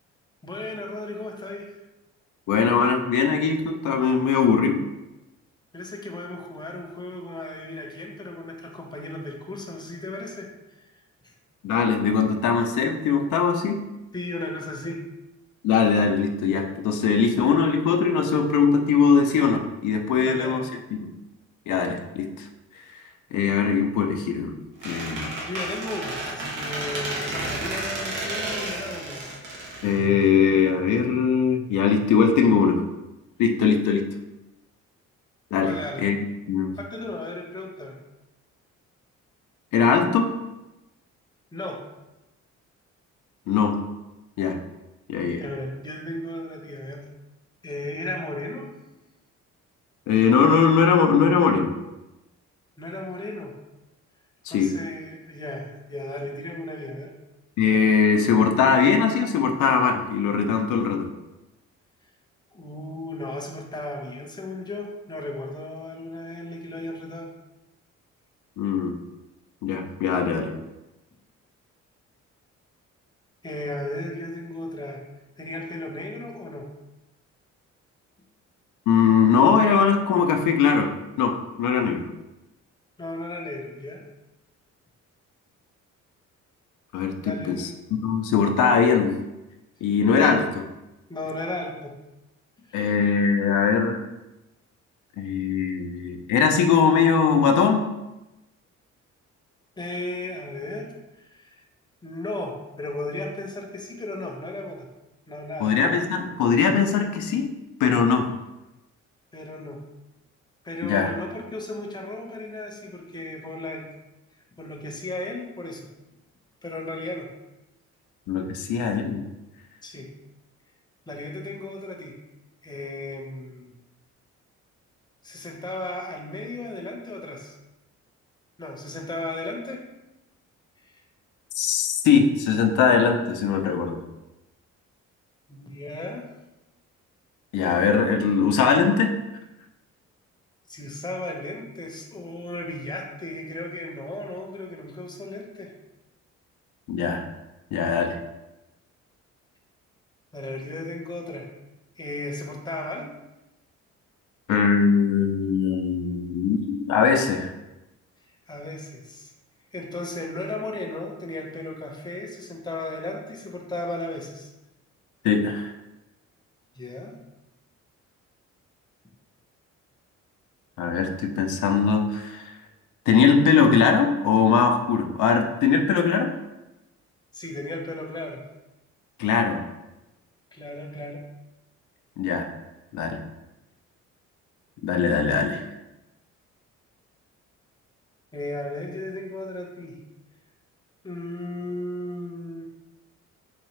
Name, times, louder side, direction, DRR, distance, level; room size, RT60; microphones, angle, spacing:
voice 1, 0.4-1.8 5.7-10.5 10.8-10.9 11.2-11.3 14.1-15.0 20.2-20.6 25.5-29.2 35.6-36.0 36.8-38.0 41.5-41.8 45.4-47.1 47.6-48.7 52.8-53.5 54.5-57.1 62.5-67.3 73.4-75.0 75.4-76.7 83.0-84.0 87.2-87.7 90.3-90.5 91.1-91.9 92.7-92.8 99.8-101.6 102.0-104.9 105.3-105.7 109.3-109.8 110.6-113.9 114.6-115.9 116.6-117.3 119.8-120.1 121.1-122.1 122.6-123.7 125.2-127.6 128.6-129.8 130.8-131.0 135.5-136.3 138.2-138.4 140.7-145.7 150.3-151.5 152.0-153.1 158.5-159.3 159.7-164.5 166.7-167.2 177.3-178.4 180.5-181.2 188.3-190.0 191.0-192.6, left 2 dB, 15° left, 1 dB, 0.7 m, -35 dB
voice 2, 2.5-4.8 11.6-13.8 15.6-20.6 20.9-21.0 21.7-22.5 23.3-24.6 24.8-25.3 29.8-32.8 33.4-34.1 35.5-36.2 36.5-36.7 39.7-40.3 43.5-43.8 44.4-44.6 45.1-45.4 50.1-51.7 54.5-54.7 57.6-61.1 68.6-69.0 69.6-70.5 78.9-80.9 81.2-82.0 86.9-89.1 89.8-90.7 92.7-94.0 95.2-97.9 105.6-107.5 107.8-108.3 110.8-111.1 118.3-119.2 131.5-134.0 137.5-139.2 146.9-147.3 147.7-148.2 154.5-157.5 165.2-165.7 170.8-172.4 173.1-176.3 179.2-179.6 182.2-182.5 182.9-183.2 184.8-185.6, left 6 dB, 80° left, 5 dB, 0.5 m, -21 dB
Squeak, 24.8-30.6, right 1 dB, 90° right, 1.1 m, -32 dB
4.0 x 2.7 x 3.1 m, 0.98 s
cardioid pair, 90°, 30 cm